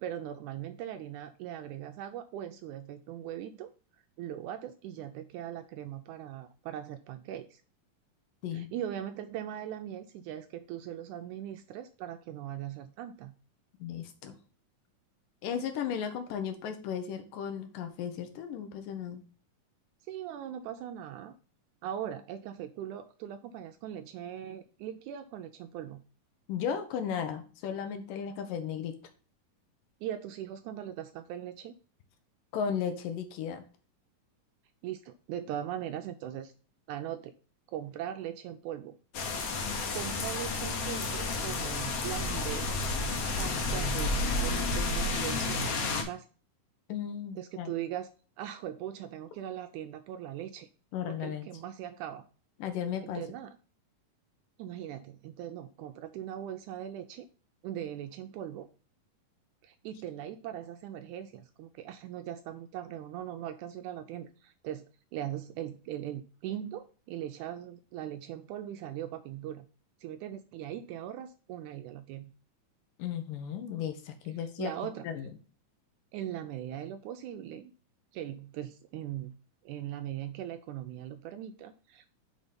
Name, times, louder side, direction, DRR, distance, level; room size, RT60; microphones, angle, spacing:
voice 1, 0.0-3.7 4.2-7.6 8.5-13.3 20.1-21.4 21.8-26.0 30.0-31.8 34.8-36.5 36.9-37.3 37.7-39.0 39.9-42.7 43.4-46.3 47.4-48.1 48.4-50.7 51.1-52.2 53.1-53.6 54.6-57.3 57.6-58.7 59.6-64.8 65.1-69.7 70.0-72.3 74.6-75.1 76.1-77.7 78.1-79.3 79.6-82.2, right 11 dB, 80° right, 8 dB, 1.8 m, -40 dB
voice 2, 13.8-14.4 15.4-19.2 26.5-29.0 32.5-33.6 46.9-47.7 50.9-51.5 52.6-53.2 73.0-74.7 75.0-75.3, left 8 dB, 80° left, 7 dB, 2.6 m, -35 dB
sound 1, 39.1-46.0, left 3 dB, 60° left, 1.9 m, -31 dB
6.2 x 4.1 x 5.1 m, 0.38 s
omnidirectional pair, 3.8 m